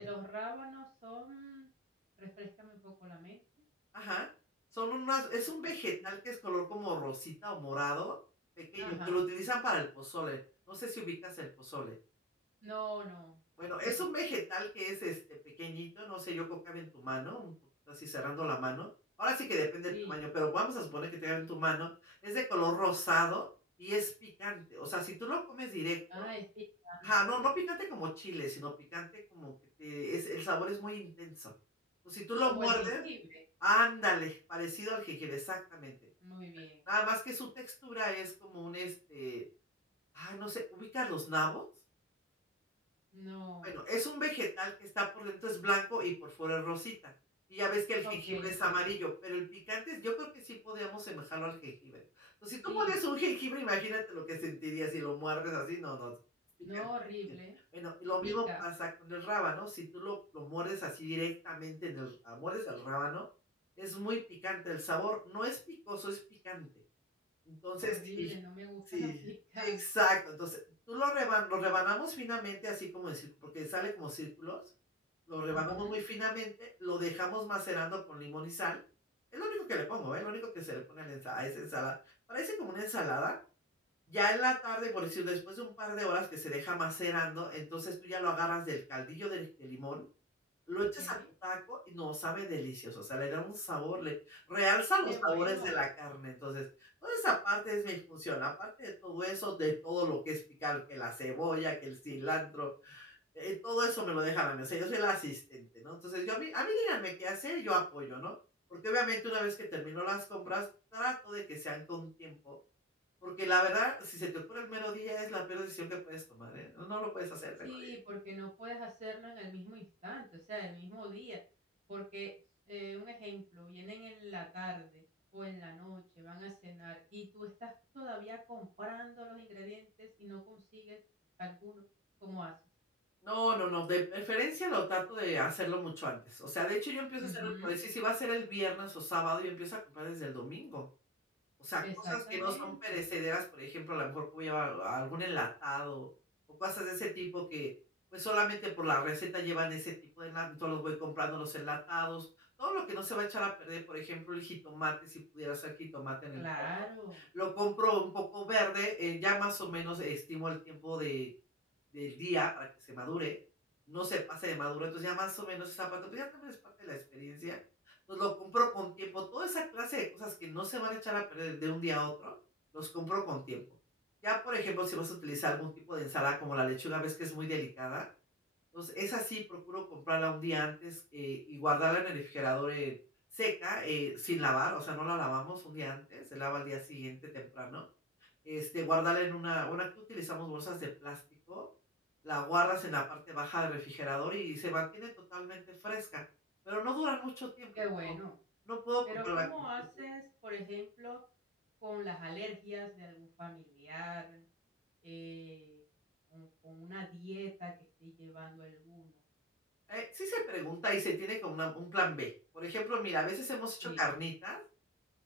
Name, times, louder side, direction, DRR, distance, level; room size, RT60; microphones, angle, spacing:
voice 1, 0.0-1.7 2.2-3.4 6.0-6.1 8.8-9.2 12.6-13.4 13.8-13.9 19.9-20.2 26.1-26.5 26.8-27.1 32.4-33.4 36.2-36.8 43.1-43.8 48.0-48.8 52.6-52.9 56.6-57.6 58.2-58.6 67.8-69.8 75.5-76.0 90.8-91.3 95.1-95.8 117.6-121.4 121.9-122.3 122.7-125.0 125.3-131.0 131.4-131.9 132.2-132.5 137.2-137.8 141.8-143.0 156.3-157.3 197.7-198.4 199.0-201.2 201.8-204.4 205.0-205.8 206.3-207.7 208.0-209.2 213.8-214.1, equal, 35° right, -3 dB, 1.4 m, -45 dB
voice 2, 3.9-4.3 4.7-8.2 8.7-10.4 10.7-11.9 13.6-15.2 15.6-17.5 17.9-18.9 19.2-23.5 23.8-26.3 27.0-29.1 29.3-29.5 29.8-31.5 32.1-33.0 33.6-35.9 36.9-39.4 40.1-41.6 43.6-47.1 47.5-56.1 56.7-56.9 57.7-58.7 59.0-63.2 63.8-65.6 65.9-66.2 66.4-66.7 67.5-68.3 68.9-69.2 69.6-70.6 70.9-73.3 73.5-74.6 75.3-78.8 79.3-81.9 82.3-83.4 84.1-90.1 90.7-91.1 91.4-96.6 97.0-108.3 108.7-110.7 110.9-112.5 113.2-117.9 133.2-140.9 141.6-141.8 142.1-146.1 146.6-147.7 148.1-152.2 152.6-156.4 157.3-161.3 161.9-163.3 163.9-167.6 168.1-172.3 172.7-173.6 174.2-178.0 178.7-182.9 183.3-187.8 188.5-191.2 191.5-191.7 192.2-196.2 196.7-197.7 198.0-198.2 198.7-199.4 209.9-214.6, equal, 15° left, -6 dB, 1.9 m, -36 dB
5.0 x 3.1 x 2.2 m, 0.33 s
head